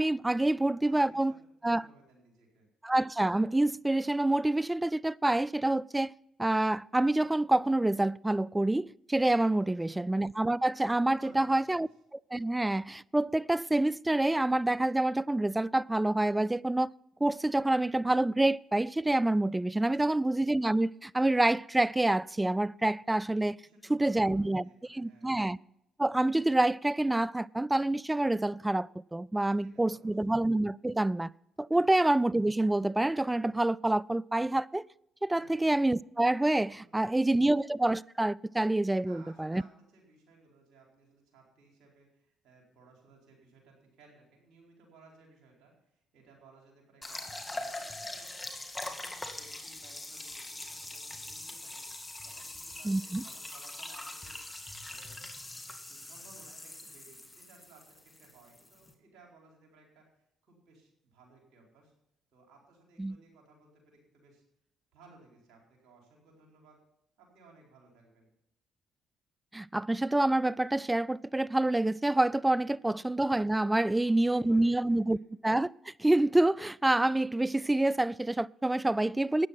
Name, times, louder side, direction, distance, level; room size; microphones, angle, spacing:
voice 1, 0.0-1.3 1.6-1.9 2.8-6.1 6.4-16.9 17.2-23.6 23.9-25.6 26.0-31.3 31.6-34.9 35.2-39.6 52.8-53.2 63.0-63.2 69.5-75.2 75.4-79.5, right 2 dB, 15° right, 0.4 m, -27 dB
voice 2, 0.8-2.7 9.6-10.0 11.2-11.8 19.9-20.2 23.6-25.4 29.4-30.1 31.7-31.8 35.3-35.7 36.8-37.5 39.0-51.9 52.2-54.4 54.9-55.3 55.9-61.9 62.3-64.4 64.9-66.8 67.2-68.3 72.8-72.9 73.8-75.2, right 3 dB, 70° right, 4.5 m, -60 dB
sound 1, 47.0-58.9, left 2 dB, 20° left, 2.5 m, -42 dB
14.0 x 9.7 x 5.8 m
hypercardioid pair, 50°, 0 cm